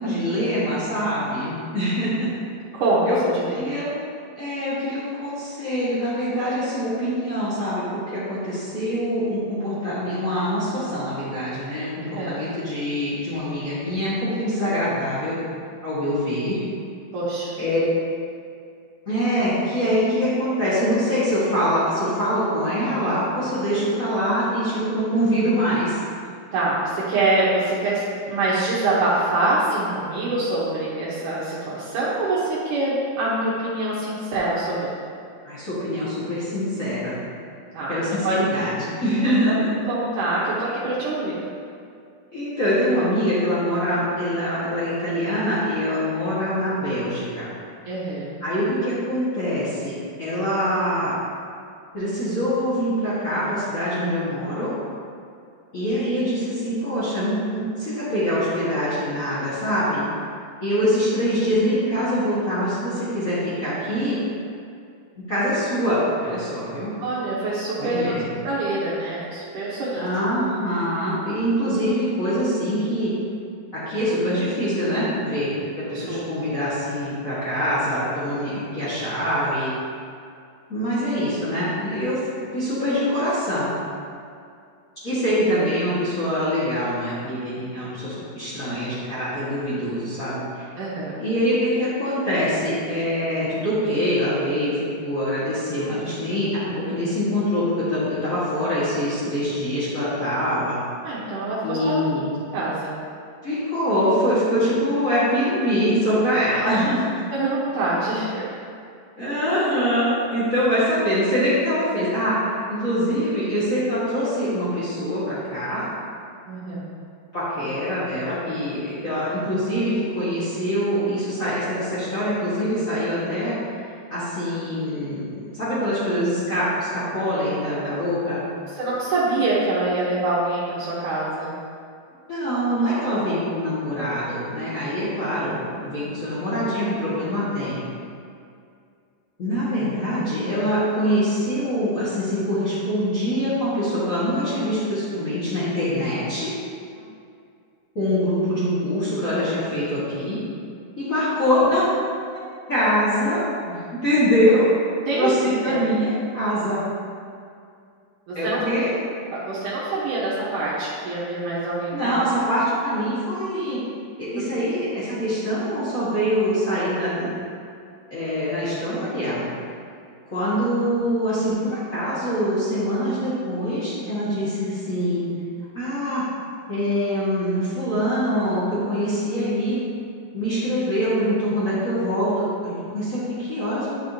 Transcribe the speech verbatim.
Dilema, sabe? Eu Conte. queria é, eu queria um conselho, na verdade, assim, uma opinião, sabe, porque aconteceu um comportame uma uma situação, na verdade, né, um Certo. comportamento de de uma amiga minha, um pouquinho desagradável, ao meu ver. Poxa. É É, que aí que que acontece, eu não sei se eu fala se eu falo com ela ou se eu deixo pra lá e, tipo, não convido mais. Tá, você quer você quer s mais desabafar, assim, comigo sobre essa situação ou você quer a minha opinião sincera sobre? Ai, sua opinião super sincera. Tá, Quero então pode sinceridade. então pode me contar que eu tô aqui pra te ouvir. Então, eu tenho uma amiga que ela mora ela ela é italiana e ela mora na Bélgica. Aham. Aí o que que acontece, ela precisou vim pra cá, pra cidade onde eu moro, e aí eu disse assim: "Poxa, não não precisa pegar hospedagem nada, sabe. Eu esses três dias nem em casa eu vou estar, mas se você quiser ficar aqui, a casa é sua". Olha só, viu. Olha, foi super Olha. hospitaleira, né, foi super solícita. Aham. E inclusive coisa assim que aqui é super difícil, né, ver, que a pessoa te Super. convidar, assim, pra casa, tomando aqui a chave. Mas é isso, né, eu f fiz super de coração. E sei que também é uma pessoa legal, não é que é uma pessoa su estranha, de caráter duvidoso, sabe. Aham. E aí o que que acontece, eh, tudo ok, ela veio, ficou, agradeceu, a gente nem acabou que nem se encontrou, porque eu tam eu estava fora esses três dias que ela estava. Ah, então ela ficou sozinha E em casa. Ficou, foi ficou tipo Airbnb só pra ela. Super à vontade. Aham. Então vai saber, não sei nem o que que ela fez. Ah, inclusive eu sei que ela trouxe uma pessoa pra cá Aham. paquera dela que que ela inclusive que conheceu isso sai essa essa história inclusive saiu até, assim, sabe aquelas coisas, os esca escapole da da boca? Você não sabia que ela ia levar alguém pra sua casa? Não, não é que ela vem com o namorado, né, aí é claro, vem com seu namoradinho, que problema tem. Na verdade, ela conheceu, assim, se correspondia com a pessoa que ela nunca tinha visto pessoalmente na internet Hum. com um grupo de um curso que ela já tinha feito aqui, e marcou na casa, entendeu. Sem Trouxe pra você. minha casa. É Você o não quê? a você não sabia dessa parte, que ia vir mais alguém pra Não, essa parte pra mim foi i isso aí essa questão só veio sair na na eh, na história, quando, assim, por acaso, semanas depois, ela disse assim: "Ah, eh, fulano que eu conheci aí, me escreveu, perguntou quando é que eu volto". Eu: "Conheceu aqui que horas?".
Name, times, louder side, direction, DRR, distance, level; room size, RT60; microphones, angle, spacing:
voice 1, 0.0-2.3 3.1-3.3 3.5-4.0 4.3-15.4 15.8-16.6 17.6-17.8 19.0-26.0 35.4-37.2 37.9-39.7 42.3-47.5 48.4-51.1 51.9-54.7 55.7-60.0 60.6-64.2 65.3-66.9 67.8-68.3 69.9-73.1 73.9-75.5 75.9-79.7 80.7-82.2 82.5-83.7 85.0-90.7 91.1-100.8 101.6-102.3 103.4-107.0 109.2-115.8 117.3-123.6 124.1-128.4 132.3-137.8 139.4-146.5 147.9-150.4 151.0-151.9 152.7-154.6 155.1-156.8 158.3-158.9 161.9-163.8 164.2-167.4 168.1-169.4 170.3-175.2 175.7-176.2 176.7-179.8 180.3-183.9, equal, 40° left, -11 dB, 1.3 m, -24 dB
voice 2, 2.7-3.7 12.1-12.4 17.1-17.6 26.5-34.9 37.7-38.4 39.5-39.6 39.9-41.4 47.8-48.3 67.0-68.2 68.4-70.1 75.9-76.2 90.8-91.2 101.0-102.0 102.5-102.9 107.3-108.4 116.5-116.9 127.9-128.0 128.8-131.5 148.0-148.1 155.1-155.3 155.6-155.8 158.3-158.6 159.3-162.3, right 2 dB, 70° right, -8 dB, 2.5 m, -25 dB
10.0 x 5.7 x 2.8 m, 2.4 s
omnidirectional pair, 3.8 m